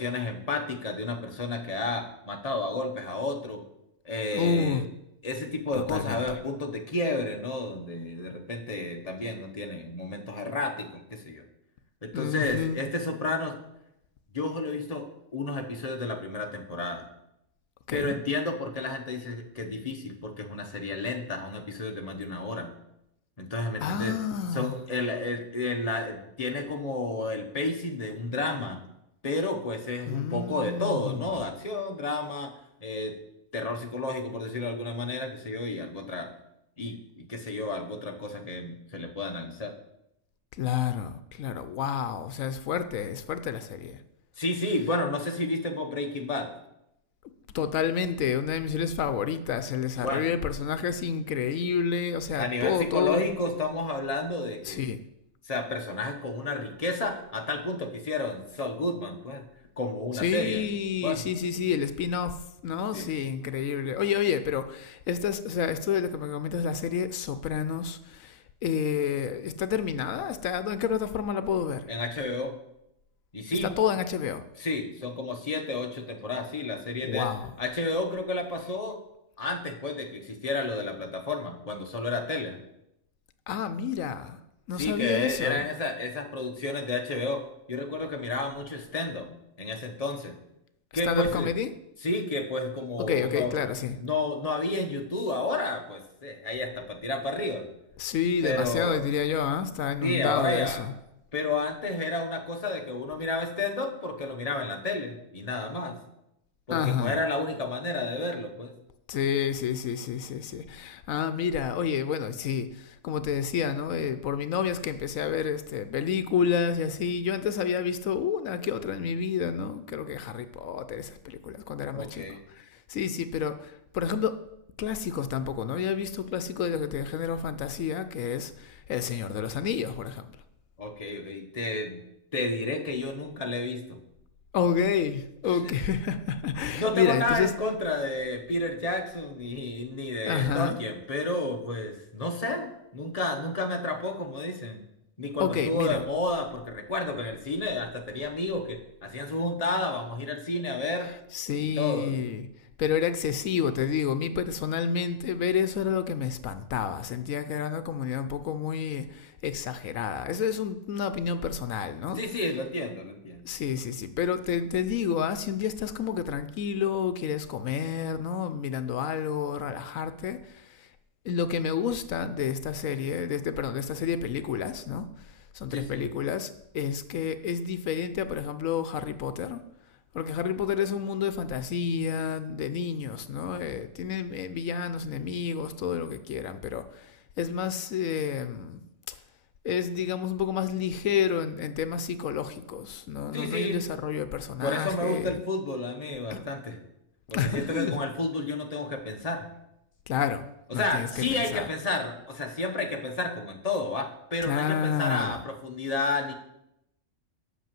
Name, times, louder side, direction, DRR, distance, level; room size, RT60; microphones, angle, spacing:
voice 1, 0.0-3.6 4.0-4.9 5.2-11.4 12.0-13.6 14.3-17.1 17.9-22.7 23.4-24.1 24.5-28.8 29.2-32.5 32.8-33.1 33.5-36.3 36.8-39.7 44.4-46.5 50.0-50.5 52.4-54.9 55.4-59.4 59.8-60.7 61.0-61.2 62.9-63.2 71.9-72.5 73.3-73.7 74.6-77.3 77.6-79.0 79.4-82.6 84.7-89.3 89.6-90.4 90.9-91.5 92.0-93.6 94.0-97.7 98.4-99.1 100.0-100.9 101.3-106.0 106.7-108.7 121.9-122.4 130.8-132.0 132.3-134.0 135.5-135.7 136.7-144.8 145.2-151.1 151.6-152.2 162.1-163.5 175.7-176.1 193.3-193.8 194.6-196.8 197.3-199.5 200.7-206.3, left 2 dB, 30° left, 3 dB, 1.1 m, -31 dB
voice 2, 4.3-4.8 5.7-6.2 12.1-12.8 17.9-18.2 23.8-24.7 30.1-31.4 40.6-44.0 47.5-53.3 54.6-55.0 60.1-62.4 62.6-71.9 73.6-74.4 77.0-77.5 83.5-84.4 84.7-85.7 91.0-91.7 93.0-94.0 98.0-100.9 106.7-107.2 109.1-124.4 124.8-130.2 134.5-137.5 140.3-140.8 145.4-146.0 151.0-152.5 152.8-162.2 163.4-170.9 171.2-179.6 180.1-188.8 189.1-189.2 189.6-195.4 196.3-196.4 197.3-197.9 200.1-200.4 200.7-201.7 204.4-205.4, left 7 dB, 85° left, 11 dB, 1.0 m, -29 dB
8.3 x 6.3 x 7.6 m, 0.82 s
omnidirectional pair, 1.4 m